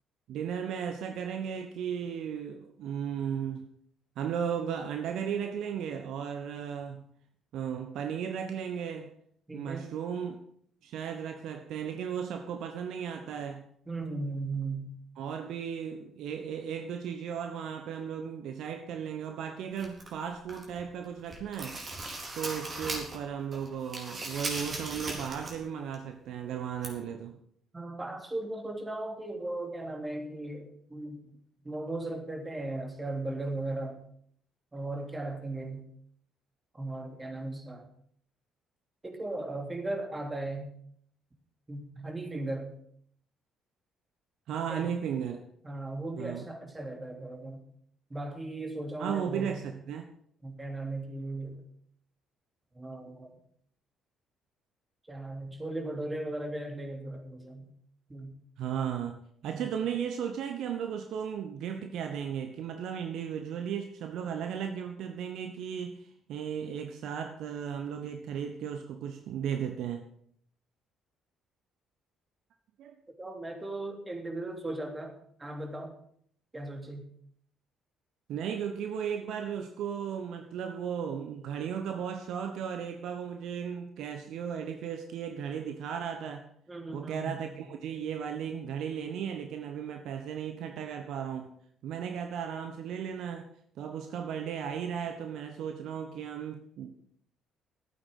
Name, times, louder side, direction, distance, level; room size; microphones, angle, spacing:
voice 1, 0.3-3.7 4.2-7.0 7.5-9.1 9.5-10.4 10.8-13.6 15.2-21.8 22.3-27.4 44.5-45.4 46.2-46.4 49.0-50.1 58.6-59.2 59.4-70.0 72.8-73.0 78.3-86.4 86.9-91.5 91.8-93.5 93.8-96.9, right 8 dB, 65° right, 1.0 m, -35 dB
voice 2, 9.5-9.9 13.9-14.9 27.7-31.2 31.6-34.0 34.7-35.9 36.7-37.9 39.0-40.6 41.7-42.8 44.6-44.9 45.6-47.6 48.1-49.6 50.4-51.7 52.7-53.3 55.1-57.7 58.1-58.3 59.5-59.7 73.2-76.0 76.5-77.0 86.7-87.4, right 2 dB, 20° right, 3.1 m, -37 dB
sound 1, 19.8-20.8 21.2-23.2 23.5-25.6 25.9-26.0 26.8-26.9, right 2 dB, 35° right, 3.9 m, -38 dB
13.0 x 8.9 x 6.5 m
hypercardioid pair, 50°, 0 cm